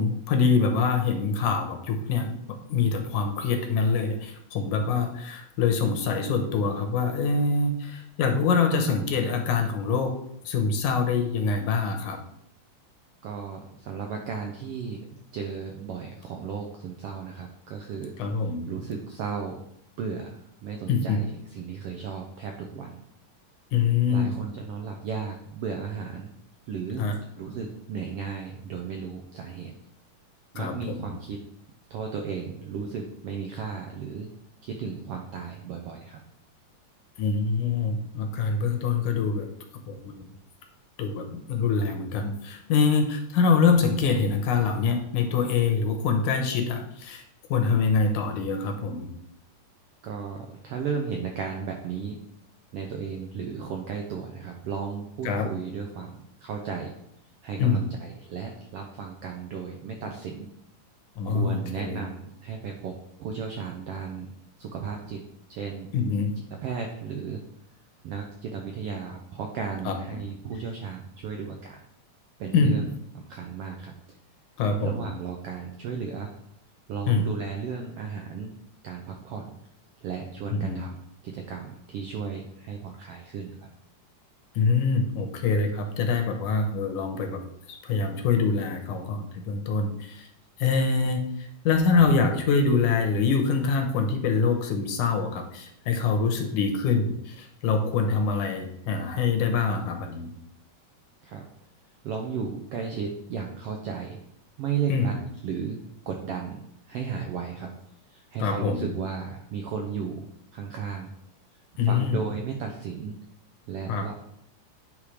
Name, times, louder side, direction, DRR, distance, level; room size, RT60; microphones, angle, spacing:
voice 1, 0.0-2.3 2.7-10.2 10.4-12.2 18.2-18.7 20.9-21.2 23.7-24.4 27.0-27.1 30.6-31.1 37.2-39.5 39.9-40.3 41.0-47.2 47.5-49.1 55.3-55.5 57.6-57.8 61.2-62.0 65.9-66.3 69.9-70.2 72.5-72.8 74.6-75.1 77.1-77.2 80.5-80.8 84.6-87.4 87.7-90.3 90.6-100.3 104.9-105.2 108.4-108.9 111.8-112.3 113.9-114.1, left 5 dB, 75° left, 4 dB, 2.4 m, -25 dB
voice 2, 13.2-15.0 15.3-18.1 18.7-19.6 20.0-21.3 21.5-23.0 24.1-26.3 26.7-29.7 30.5-31.4 31.9-34.3 34.6-36.2 50.0-52.2 52.7-56.9 57.4-60.5 61.3-64.3 64.6-65.2 65.5-65.9 66.6-67.4 68.0-71.8 72.4-72.8 73.1-73.9 74.8-76.3 76.9-78.5 78.8-79.6 80.0-80.9 81.2-83.5 101.2-101.4 102.0-104.2 104.6-105.2 105.4-106.6 106.9-107.7 108.1-111.1 111.9-113.1 113.7-114.1, right 6 dB, 80° right, 2 dB, 1.3 m, -34 dB
9.7 x 3.6 x 4.9 m, 0.73 s
omnidirectional pair, 3.6 m